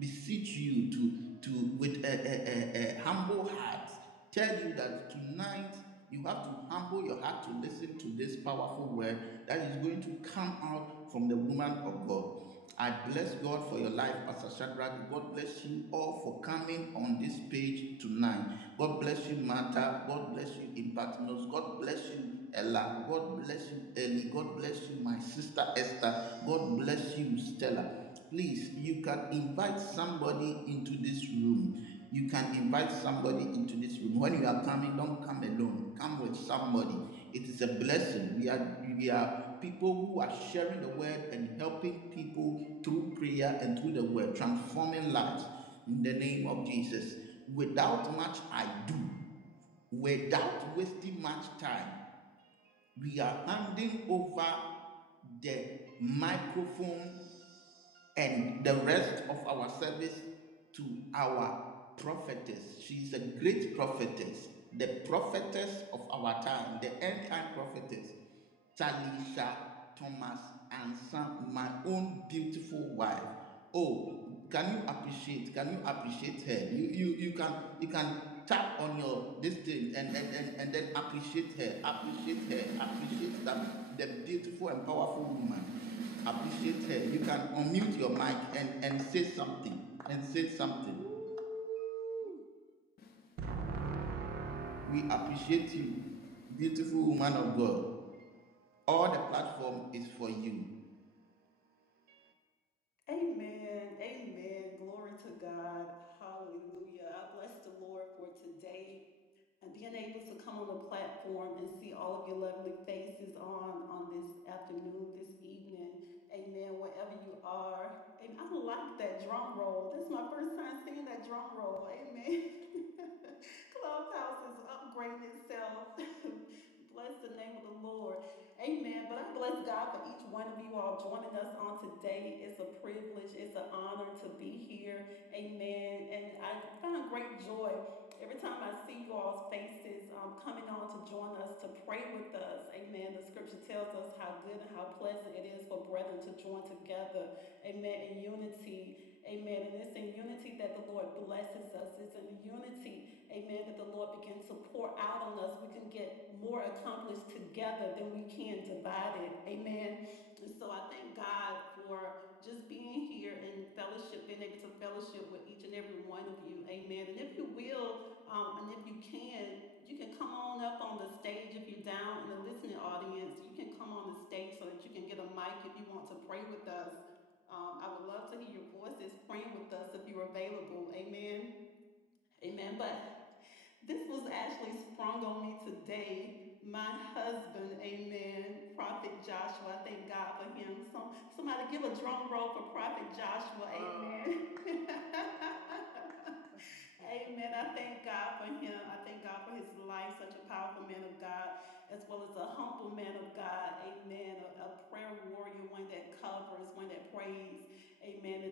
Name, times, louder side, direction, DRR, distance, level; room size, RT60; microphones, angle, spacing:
voice 1, 0.0-4.0 4.3-5.8 6.1-39.3 39.6-49.3 49.9-52.0 53.0-54.6 55.2-60.3 60.7-61.5 62.0-68.1 68.8-69.6 70.0-73.3 73.7-78.1 78.5-89.8 90.1-91.0 93.4-97.8 98.1-98.3 98.7-100.6 102.1-102.3, right 4 dB, 75° right, 6 dB, 0.7 m, -36 dB
voice 2, 90.9-92.4 193.7-194.4 194.9-195.0 195.6-196.1 197.0-197.1, right 3 dB, 15° right, 3 dB, 0.3 m, -43 dB
voice 3, 93.0-93.4 96.1-96.7 103.1-109.0 109.6-162.1 162.4-176.9 177.5-181.5 182.4-186.3 186.6-208.5, left 4 dB, 70° left, 4 dB, 0.8 m, -44 dB
10.5 x 4.4 x 2.5 m, 1.4 s
cardioid pair, 115°, 16 cm